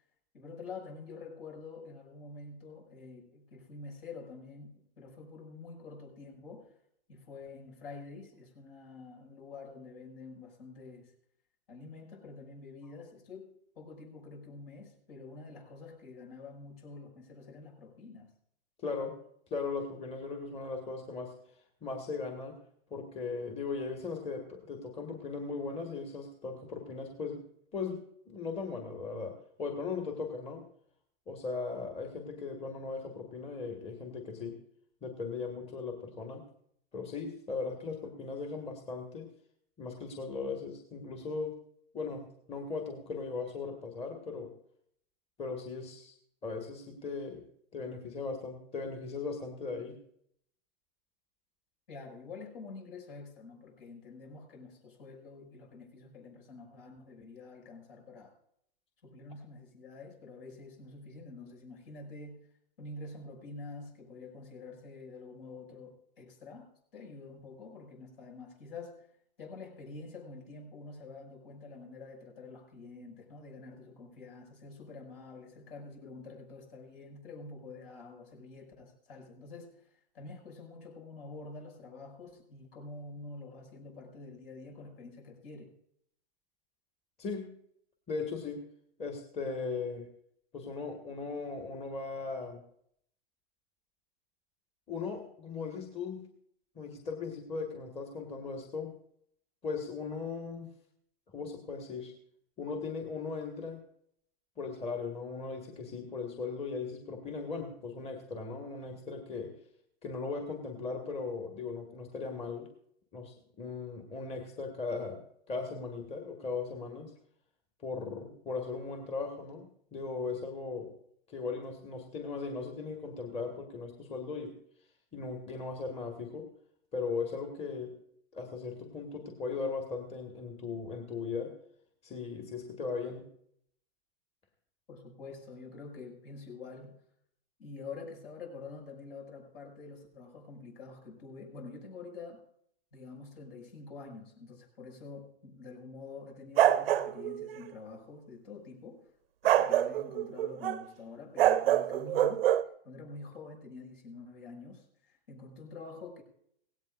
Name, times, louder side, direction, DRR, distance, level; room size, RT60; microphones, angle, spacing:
voice 1, 0.3-6.7 7.1-11.1 11.7-18.3 51.9-58.3 59.0-62.4 62.8-69.1 69.4-85.7 134.9-137.0 137.6-142.4 142.9-149.1 149.4-152.5 152.8-156.2, left 3 dB, 65° left, 1 dB, 6.4 m, -47 dB
voice 2, 18.8-19.2 19.5-21.4 21.8-22.6 22.9-27.4 27.7-30.6 31.3-34.6 35.0-36.5 36.9-39.3 39.8-41.6 41.9-44.5 45.4-46.1 46.4-47.4 47.7-50.0 87.2-87.5 88.1-88.6 89.0-90.1 90.5-92.6 94.9-96.3 96.7-98.9 99.6-100.7 101.3-102.1 102.6-103.8 104.6-109.6 110.0-112.7 113.1-115.2 115.5-117.1 117.8-120.9 121.3-124.6 125.1-126.5 126.9-128.0 128.3-131.5 132.0-133.3, left 4 dB, 20° left, 3 dB, 1.6 m, -38 dB
sound 1, 146.6-147.7 149.4-150.8 151.4-152.6, right 12 dB, 70° right, 0.8 m, -26 dB
17.5 x 16.5 x 2.5 m, 0.69 s
hypercardioid pair, 120°, 30 cm